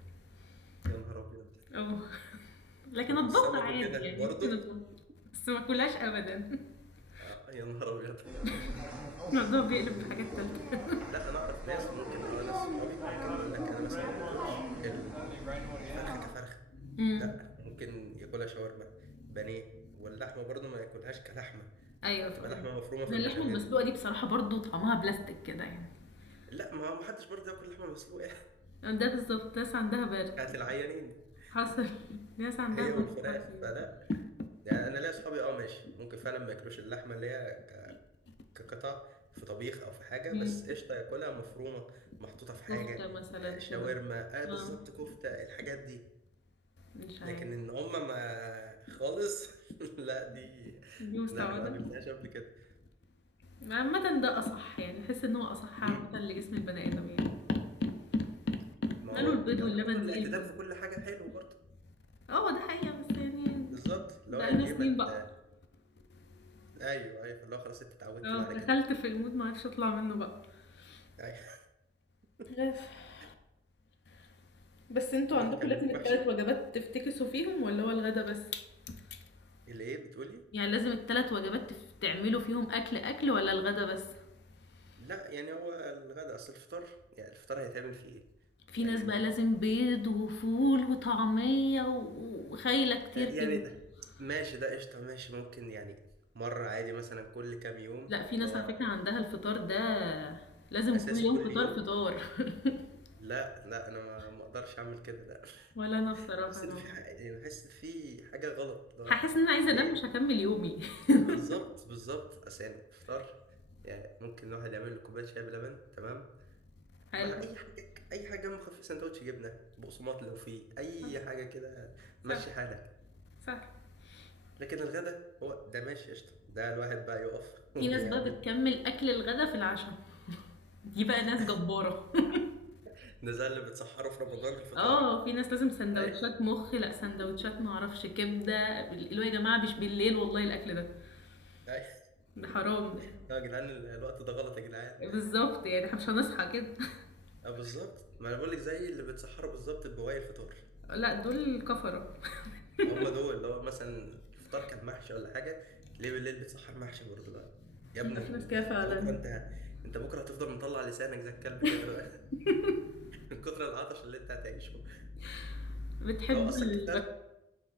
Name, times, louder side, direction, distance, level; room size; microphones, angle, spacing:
voice 1, 0.9-1.5 3.1-4.6 7.2-8.6 11.1-15.4 15.9-16.6 17.2-17.3 17.6-18.9 19.3-19.7 19.9-21.7 22.4-23.7 26.5-28.4 30.4-31.6 32.7-33.9 34.6-37.9 38.5-39.0 39.3-43.0 43.4-46.0 47.2-52.7 55.8-56.0 59.0-61.4 63.7-64.0 64.3-65.2 66.7-68.6 71.2-71.6 72.4-72.5 73.2-73.3 75.4-76.2 79.7-80.4 85.0-88.2 88.8-89.2 93.1-93.7 94.2-96.0 96.3-98.1 98.4-98.9 100.9-101.8 103.2-105.7 106.1-109.2 109.6-110.0 111.3-111.6 111.9-113.3 113.8-116.2 117.2-117.6 118.1-122.8 124.6-126.2 126.5-128.4 131.2-131.5 132.9-135.0 135.9-136.2 137.2-137.5 141.7-142.0 143.3-145.2 147.4-147.9 148.2-150.6 152.9-157.5 157.9-162.0 163.3-165.0 166.3-167.0, right 3 dB, 55° right, 0.5 m, -41 dB
voice 2, 1.7-2.3 2.9-4.8 5.5-6.6 7.2-7.3 8.4-8.7 9.3-11.1 15.6-15.7 16.8-17.4 22.0-22.6 23.1-25.9 28.8-30.4 31.5-33.6 40.3-40.7 42.7-43.9 44.4-44.8 46.9-47.5 51.0-51.8 53.6-58.6 59.1-60.5 62.3-63.8 64.3-65.1 68.2-70.3 72.5-73.3 74.9-78.6 80.5-81.7 82.0-84.1 88.7-93.6 98.1-100.4 100.7-102.8 105.8-106.9 109.1-111.4 117.1-117.4 121.0-121.1 122.3-122.4 123.5-123.6 127.8-130.0 130.3-130.5 130.9-132.5 134.8-140.9 142.4-143.1 145.0-147.0 150.9-152.5 152.8-153.1 158.0-159.2 161.6-161.9 162.3-162.9 165.2-165.5 166.0-167.0, left 3 dB, 75° left, 0.6 m, -32 dB
sound 1, 8.3-16.3, equal, 10° right, 0.7 m, -40 dB
8.6 x 4.7 x 2.5 m
head